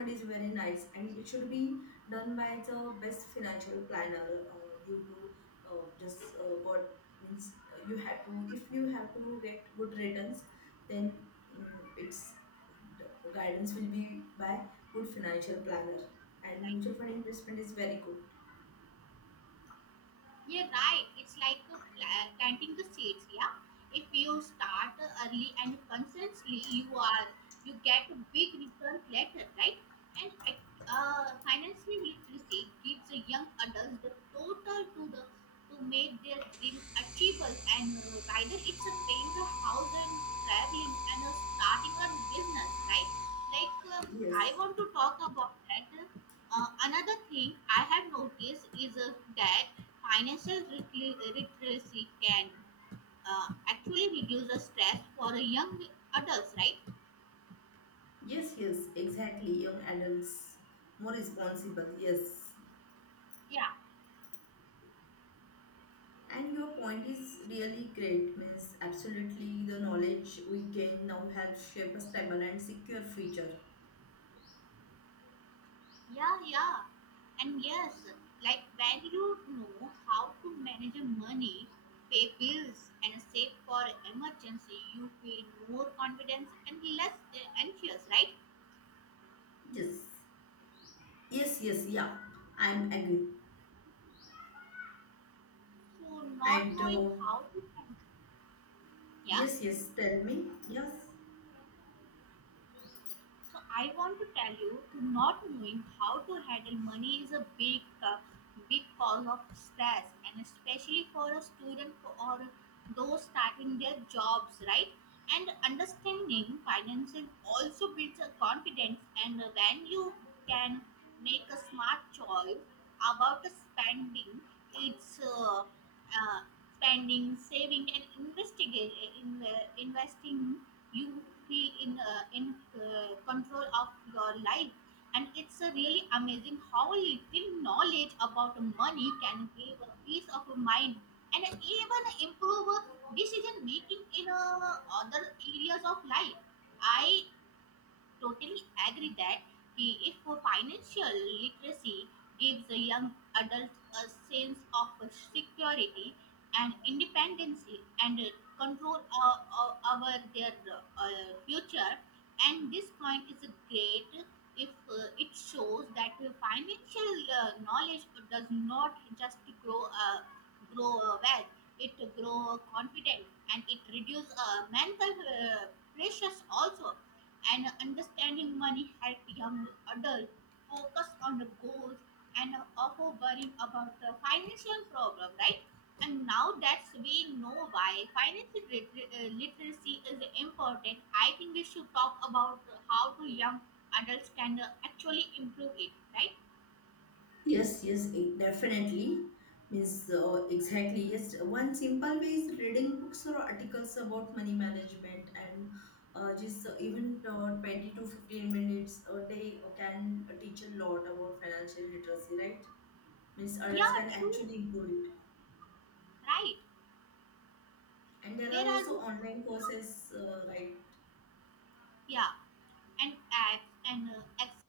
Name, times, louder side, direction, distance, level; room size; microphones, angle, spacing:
voice 1, 0.0-5.4 5.6-6.9 7.2-16.1 16.4-18.6 19.7-19.8 20.2-20.5 26.6-26.7 30.4-30.5 38.9-39.0 42.8-42.9 43.9-44.5 51.2-51.4 58.2-60.6 61.0-62.8 64.8-64.9 66.3-73.6 74.5-74.6 75.9-76.0 77.9-78.2 84.0-84.1 87.5-87.7 89.6-90.0 90.7-93.4 94.2-95.0 96.4-97.3 98.8-101.7 102.7-103.1 103.5-103.6 121.1-121.2 121.5-121.7 124.7-124.9 138.9-139.4 139.9-140.0 143.0-143.1 144.7-144.8 166.1-166.2 172.4-172.5 179.5-179.7 187.5-187.8 195.5-195.6 197.1-212.6 213.4-215.2 218.2-220.8 221.8-222.0, left 3 dB, 85° left, 3.5 m, -38 dB
voice 2, 20.5-21.1 21.4-23.6 23.9-27.3 27.7-29.7 30.2-30.6 30.9-35.3 35.8-40.2 40.5-43.1 43.5-46.1 46.5-49.7 50.0-52.5 53.3-55.9 56.1-56.7 63.5-63.7 76.1-76.9 77.4-78.1 78.4-81.7 82.1-82.7 83.0-88.3 96.0-97.5 99.3-99.5 103.7-108.2 108.7-109.4 109.8-110.1 110.4-112.5 113.0-114.9 115.3-120.1 120.5-120.8 121.2-122.6 123.0-123.4 123.8-124.2 124.7-125.6 126.1-126.4 126.8-130.6 130.9-131.2 131.5-134.7 135.1-139.8 140.1-140.9 141.3-142.8 143.1-146.3 146.8-147.2 148.2-149.4 149.8-152.0 152.4-153.7 153.9-155.1 155.6-156.1 156.5-158.3 158.6-162.0 162.4-163.2 163.7-164.2 164.6-165.3 165.5-168.0 168.3-168.9 169.2-169.3 169.6-170.2 170.7-171.5 171.8-173.2 173.5-175.7 176.0-176.9 177.4-180.3 180.7-182.0 182.3-185.6 186.0-188.4 188.7-192.6 192.9-193.6 193.9-194.7 195.0-195.9 196.1-196.3 213.7-214.4 216.3-216.5 218.5-219.0 222.1-222.3 223.0-223.6 223.8-224.5, right 8 dB, 70° right, 0.7 m, -35 dB
sound 1, 36.5-44.1, right 1 dB, 5° right, 0.9 m, -47 dB
sound 2, 38.8-43.8, left 3 dB, 15° left, 0.4 m, -39 dB
15.0 x 6.8 x 4.4 m
head